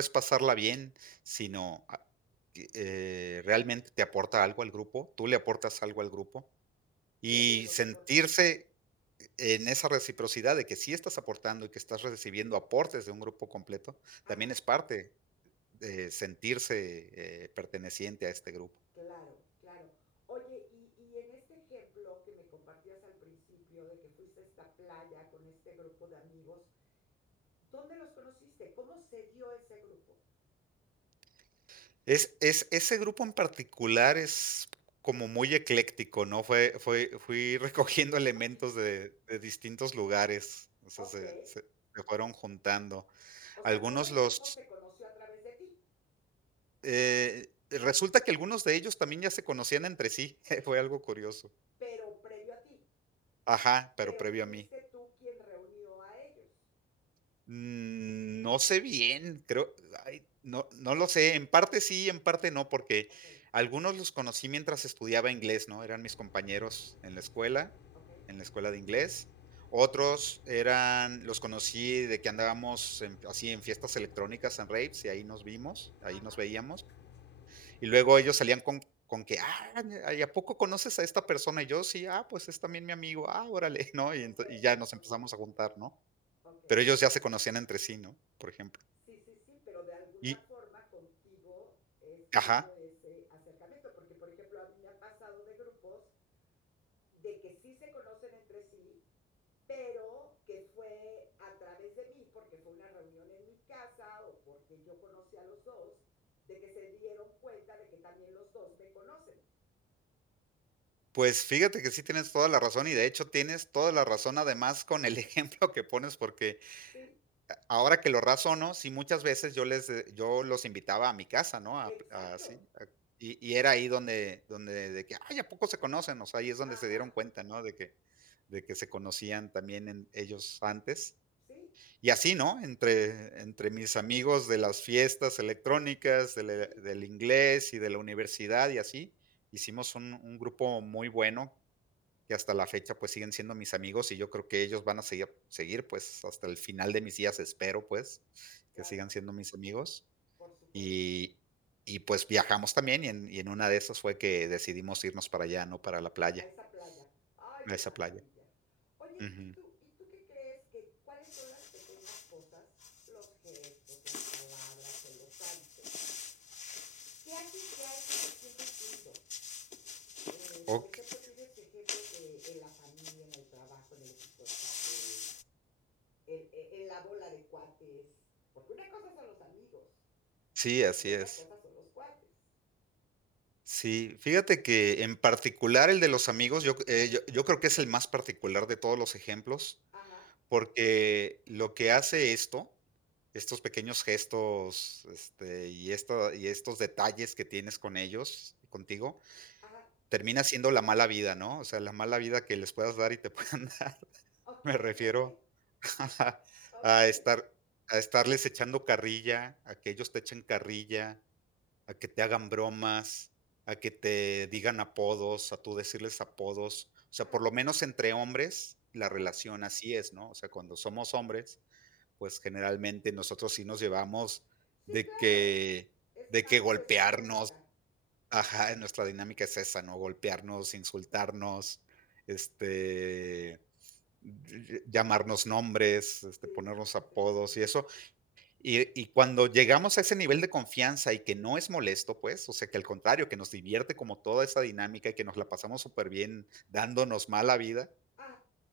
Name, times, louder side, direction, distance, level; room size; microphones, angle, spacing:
voice 1, 0.0-2.0 2.5-6.3 7.2-8.6 9.4-13.8 14.1-15.0 15.8-18.7 31.7-34.7 35.0-41.2 41.9-44.5 46.8-47.5 47.7-51.4 53.5-54.6 57.5-60.2 60.4-67.7 68.3-69.2 69.7-76.8 77.5-78.8 79.1-85.9 86.7-88.1 88.4-88.7 90.2-90.3 92.3-92.6 111.1-116.9 117.7-122.4 123.2-127.9 128.5-131.1 132.0-139.1 139.5-141.5 142.3-145.3 145.5-148.6 148.9-150.0 150.7-151.3 151.9-156.4 157.7-158.1 159.2-159.3 170.7-170.8 180.6-181.2 183.7-189.7 190.5-192.7 193.3-199.5 200.1-203.9 204.7-205.3 205.8-207.4 207.9-211.1 212.2-213.3 213.7-216.8 217.1-221.4 222.2-224.4 224.9-225.8 226.3-227.5 228.3-231.8 232.3-233.6 234.2-238.1 238.6-247.9, right 8 dB, 45° right, 0.4 m, -32 dB
voice 2, 7.2-7.6 7.9-8.0 14.3-14.5 18.9-19.9 20.3-26.7 27.7-30.0 38.3-38.7 41.0-41.5 43.6-45.7 51.8-52.8 54.0-56.5 63.2-63.4 68.1-68.3 76.1-76.4 84.2-84.7 85.1-85.3 86.4-86.9 89.1-91.7 92.0-96.1 97.1-99.0 99.7-106.0 106.4-109.4 116.9-117.1 121.9-122.6 126.6-127.1 131.4-131.7 136.6-136.8 148.7-149.1 150.4-151.3 156.4-157.1 157.4-158.5 159.0-159.3 159.5-159.7 160.0-162.7 163.1-165.9 167.2-169.2 170.3-175.2 176.3-178.2 178.5-180.0 181.0-182.2 189.9-190.3 199.6-199.9 204.5-205.3 206.7-207.2 217.2-217.5 219.1-219.3 224.8-225.5 226.2-227.6 236.4-236.7 237.1-237.2 237.5-237.6 248.2-248.4, left 4 dB, 85° left, 3.4 m, -51 dB
sound 1, 66.0-78.4, left 8 dB, 55° left, 0.9 m, -55 dB
sound 2, 161.2-162.3 162.8-173.4 173.7-173.8 174.0-175.4, left 6 dB, 35° left, 0.4 m, -44 dB
11.0 x 7.2 x 5.2 m
cardioid pair, 110°, 20 cm